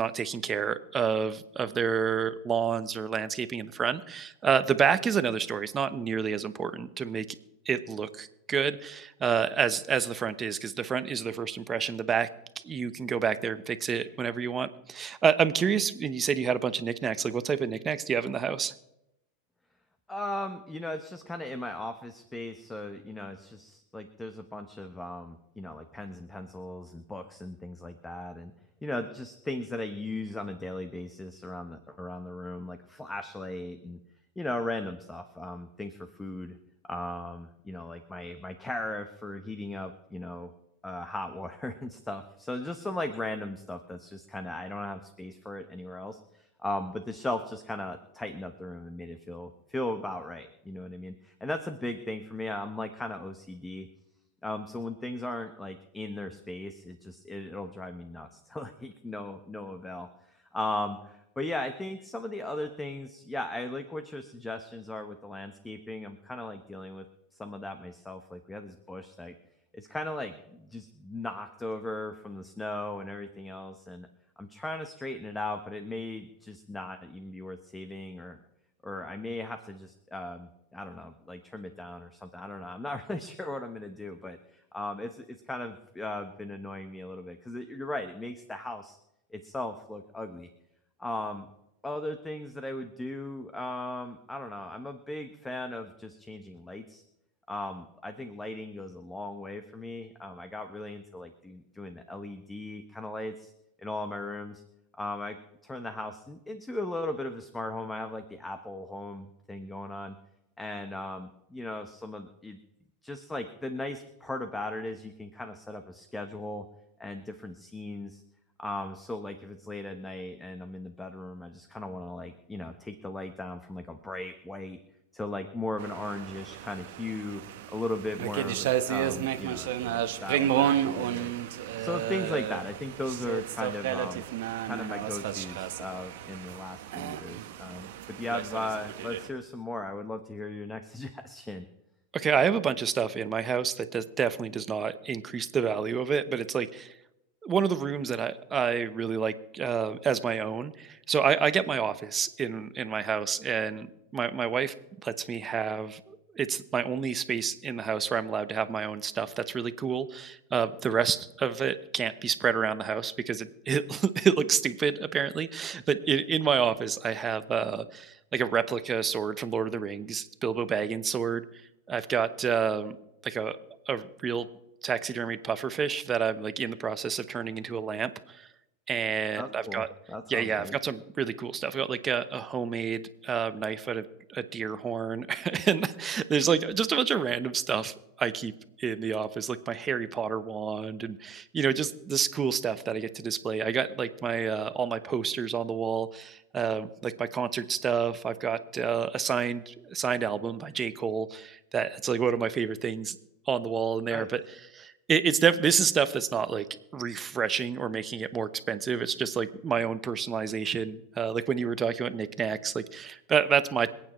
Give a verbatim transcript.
not taking care of of their lawns or landscaping in the front. Uh, the back is another story. It's not nearly as important to make it look good uh, as as the front is, because the front is the first impression. The back, you can go back there and fix it whenever you want. Uh, I'm curious, when you said you had a bunch of knickknacks, like what type of knickknacks do you have in the house? Um, you know, it's just kind of in my office space. So, you know, it's just like there's a bunch of, um, you know, like pens and pencils and books and things like that. And, you know, just things that I use on a daily basis around the around the room, like a flashlight and, you know, random stuff, um, things for food, um, you know, like my, my carafe for heating up, you know, uh, hot water and stuff. So just some like random stuff that's just kind of, I don't have space for it anywhere else. Um, but the shelf just kind of tightened up the room and made it feel feel about right. You know what I mean? And that's a big thing for me. I'm like kind of O C D. Um, so when things aren't like in their space, it just it, it'll drive me nuts to like no no avail. Um, but yeah, I think some of the other things, yeah, I like what your suggestions are with the landscaping. I'm kind of like dealing with some of that myself. Like we have this bush that it's kind of like just knocked over from the snow and everything else, and I'm trying to straighten it out, but it may just not even be worth saving, or or I may have to just um, I don't know, like trim it down or something. I don't know. I'm not really sure what I'm gonna do, but um, it's it's kind of uh, been annoying me a little bit because you're right. It makes the house itself look ugly. Um, other things that I would do, um, I don't know. I'm a big fan of just changing lights. Um, I think lighting goes a long way for me. Um, I got really into like do, doing the L E D kind of lights in all of my rooms. Um, I turned the house in- into a little bit of a smart home. I have like the Apple Home thing going on, and um, you know, some of it, just like the nice part about it is you can kind of set up a schedule and different scenes. Um, so like if it's late at night and I'm in the bedroom, I just kind of want to like you know take the light down from like a bright white to like more of an orangish kind of hue, a little bit more. Okay, die Scheiße hier ist um, merkt man schön, äh, Springbrunnen und äh, so things like that. I think those are kind of um, kind of my go-tos uh, in the last few years. Um, but yeah, uh, let's hear some more. I would love to hear your next suggestion. Okay, I have a bunch of stuff in my house that does definitely does not increase the value of it, but it's like one of the rooms that I, I really like uh, as my own. So I, I get my office in, in my house, and my, my wife lets me have, it's my only space in the house where I'm allowed to have my own stuff. That's really cool. Uh, the rest of it can't be spread around the house because it, it, it looks stupid, apparently. But in, in my office, I have uh, like a replica sword from Lord of the Rings. It's Bilbo Baggins' sword. I've got um, like a, a real taxidermied pufferfish that I'm like in the process of turning into a lamp. And That's I've cool. got That's yeah yeah I've got some really cool stuff. I've got like a, a homemade uh, knife out of a deer horn, and there's like just a bunch of random stuff I keep in the office, like my Harry Potter wand, and you know just this cool stuff that I get to display. I got like my uh, all my posters on the wall, uh, like my concert stuff. I've got uh, a signed signed album by J. Cole. That's like one of my favorite things on the wall in there, but. It's def- this is stuff that's not like refreshing or making it more expensive. It's just like my own personalization. Uh, like when you were talking about knickknacks, like that, that's my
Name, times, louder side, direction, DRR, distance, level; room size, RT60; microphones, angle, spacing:
voice 1, 0.0-7.3 7.7-12.3 12.6-18.7 142.1-147.0 147.4-153.9 154.1-154.7 155.0-171.4 171.9-173.0 173.2-173.6 173.9-174.5 174.8-178.5 178.9-179.9 180.3-188.5 188.8-203.2 203.5-204.4 204.7-206.7 206.9-213.9, right 7 dB, 25° right, 12 dB, 0.9 m, -29 dB
voice 2, 20.1-28.5 28.8-34.0 34.4-36.6 36.8-40.5 40.8-53.9 54.4-67.1 67.3-69.3 69.7-74.1 74.4-78.4 78.8-89.0 89.3-90.5 91.0-91.5 91.8-97.0 97.5-103.5 103.8-104.6 105.0-105.4 105.6-110.1 110.6-112.6 113.0-116.6 117.0-118.2 118.6-124.8 125.1-127.4 127.7-131.3 131.8-134.2 134.7-141.6 179.4-180.8 204.1-204.3, left 1 dB, 10° left, 7 dB, 1.0 m, -37 dB
sound 1, 125.8-139.3, right 11 dB, 75° right, 1.0 m, -32 dB
26.5 x 8.9 x 3.1 m, 0.85 s
hypercardioid pair, 115°, 0 cm